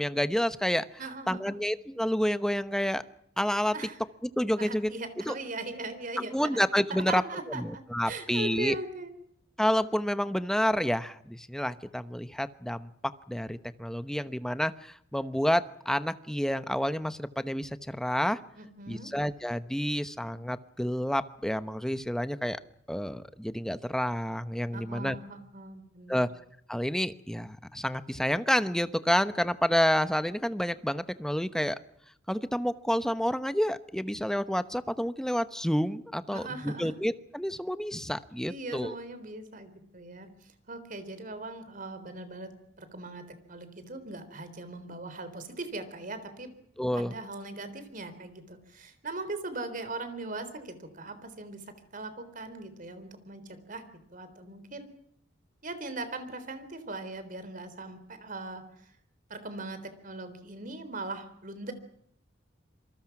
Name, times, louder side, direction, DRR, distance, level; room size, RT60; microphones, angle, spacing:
voice 1, 0.0-0.9 1.3-3.0 3.4-3.8 4.2-4.9 5.3-5.4 6.3-7.2 7.5-8.8 9.6-18.4 18.9-22.6 22.9-25.2 26.1-26.3 26.7-31.8 32.3-38.9 46.8-47.1, equal, 5° left, 12 dB, 0.9 m, -29 dB
voice 2, 1.0-1.6 3.7-4.0 4.6-6.6 6.9-9.1 18.6-19.1 24.7-26.3 36.3-36.9 38.5-46.5 46.9-53.8 54.1-54.9 55.6-58.9 59.3-61.7, right 2 dB, 45° right, 11 dB, 3.8 m, -40 dB
27.0 x 24.0 x 6.0 m, 0.69 s
head